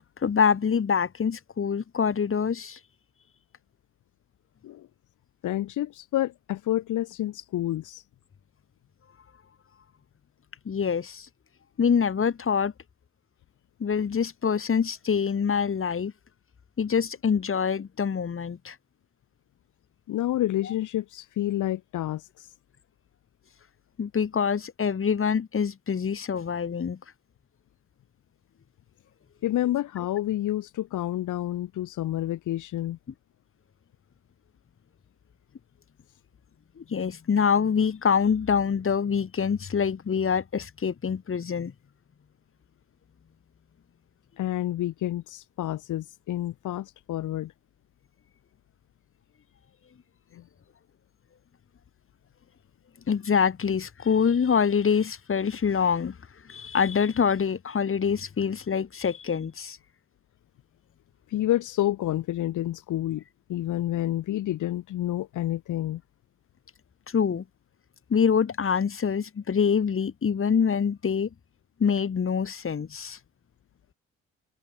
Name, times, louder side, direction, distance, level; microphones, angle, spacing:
voice 1, 0.2-2.8 10.6-11.3 11.8-12.7 13.8-16.1 16.8-18.8 24.0-27.0 36.8-41.7 53.1-56.2 56.5-59.8 67.1-67.4 68.1-71.3 71.8-73.2, left 6 dB, 45° left, 7.8 m, -25 dB
voice 2, 5.4-8.0 20.1-22.5 29.4-33.0 44.4-47.5 50.3-50.4 61.3-63.2 63.5-66.0, left 13 dB, 80° left, 4.6 m, -29 dB
cardioid pair, 90°, 30 cm